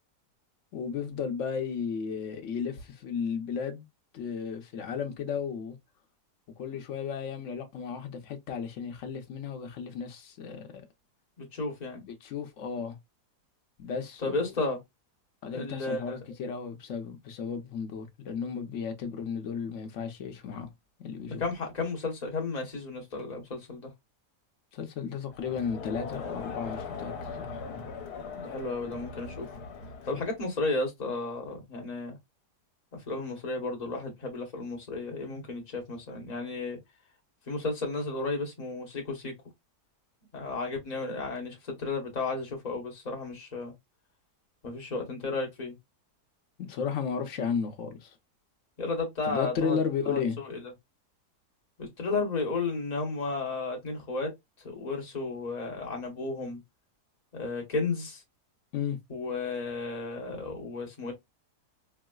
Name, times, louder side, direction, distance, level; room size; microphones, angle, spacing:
voice 1, 0.7-3.9 4.1-5.8 6.6-10.8 12.0-13.0 13.8-14.5 15.4-20.7 21.0-21.4 24.7-27.6 46.6-48.1 49.2-50.4 58.7-59.0, left 6 dB, 60° left, 0.9 m, -34 dB
voice 2, 11.4-12.0 14.2-14.8 15.5-16.1 21.3-23.9 28.3-29.5 30.0-32.2 32.9-36.8 37.5-39.3 40.3-43.7 44.6-45.8 48.8-49.8 50.1-50.6 51.8-54.3 54.6-56.6 57.3-58.2 59.1-61.1, left 3 dB, 30° left, 1.0 m, -33 dB
Crowd, 25.3-30.5, left 5 dB, 75° left, 1.2 m, -40 dB
4.6 x 2.0 x 2.2 m
omnidirectional pair, 1.7 m